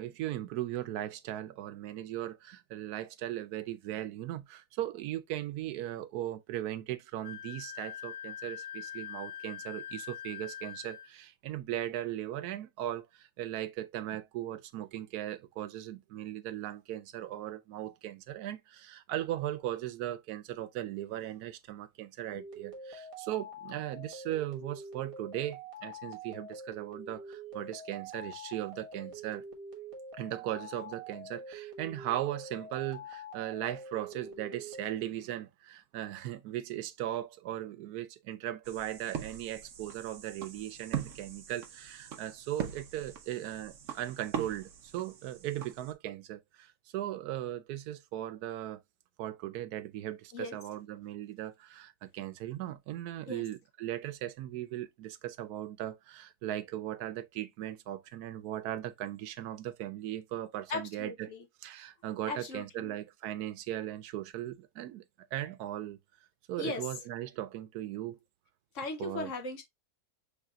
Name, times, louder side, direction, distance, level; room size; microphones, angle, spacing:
voice 1, 0.0-29.4 30.1-48.8 49.2-61.3 61.6-65.0 65.3-66.0 66.5-68.2 69.0-69.3, right 13 dB, 90° right, 1.1 m, -38 dB
Wind instrument woodwind instrument, 7.2-11.1, left 10 dB, 90° left, 1.2 m, -43 dB
sound 1, 22.3-34.9, right 2 dB, 25° right, 1.0 m, -46 dB
sound 2, 38.6-45.9, right 8 dB, 60° right, 1.0 m, -42 dB
voice 2, 60.7-61.4 62.3-63.0 66.6-66.8 68.7-69.6, left 3 dB, 60° left, 1.2 m, -38 dB
5.8 x 3.3 x 2.3 m
omnidirectional pair, 1.6 m